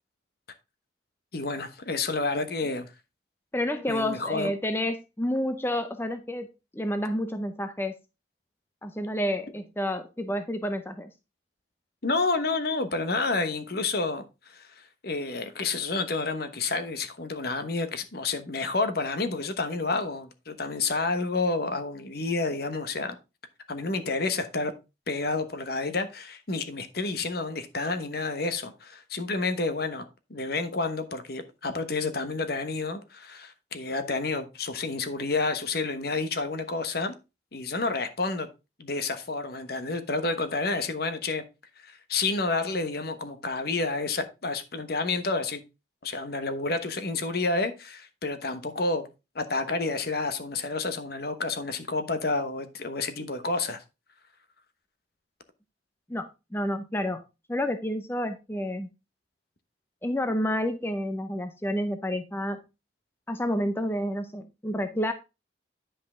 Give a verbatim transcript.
Y bueno, eso la verdad que Pero no es que me, me vos eh, jode. tenés mucho, o sea, no es que le mandás muchos mensajes haciéndole esto, tipo, este tipo de mensajes. No, no, no, para nada. Incluso, eh, qué sé yo, no tengo drama que salga, que se junte con una amiga, que, o sea, mejor para mí, porque yo también lo hago. Yo también salgo, hago mi vida, digamos, o sea, a mí no me interesa estar pegado por la cadera, ni que me esté diciendo dónde está, ni nada de eso. Simplemente, bueno, de vez en cuando, porque aparte de eso también lo he tenido, que ha tenido sus inseguridades, su celo, y me ha dicho alguna cosa, y yo no respondo de esa forma, ¿entendés? Yo trato de contar y decir, bueno, che, sino darle, digamos, como cabida a, esa, a esos planteamientos, decir, o sea, anda, labura tus inseguridades, pero tampoco atacar y decir, ah, son una celosa, son una loca, son una psicópata o, este- o ese tipo de cosas. No, no, no, claro. Yo lo que pienso es que es normal que en las relaciones de pareja haya momentos de, no sé, un reclamo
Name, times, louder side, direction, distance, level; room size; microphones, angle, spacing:
voice 1, 1.3-2.9 3.9-4.5 12.0-23.1 23.7-24.7 25.1-37.1 37.5-38.5 38.8-41.4 41.8-45.6 46.0-49.1 49.3-53.8, left 3 dB, 55° left, 1.1 m, -29 dB
voice 2, 3.5-6.5 6.7-7.9 8.8-11.1 56.1-57.2 57.5-58.9 60.0-62.6 63.3-65.1, left 1 dB, 10° left, 0.5 m, -29 dB
9.9 x 5.5 x 3.6 m
head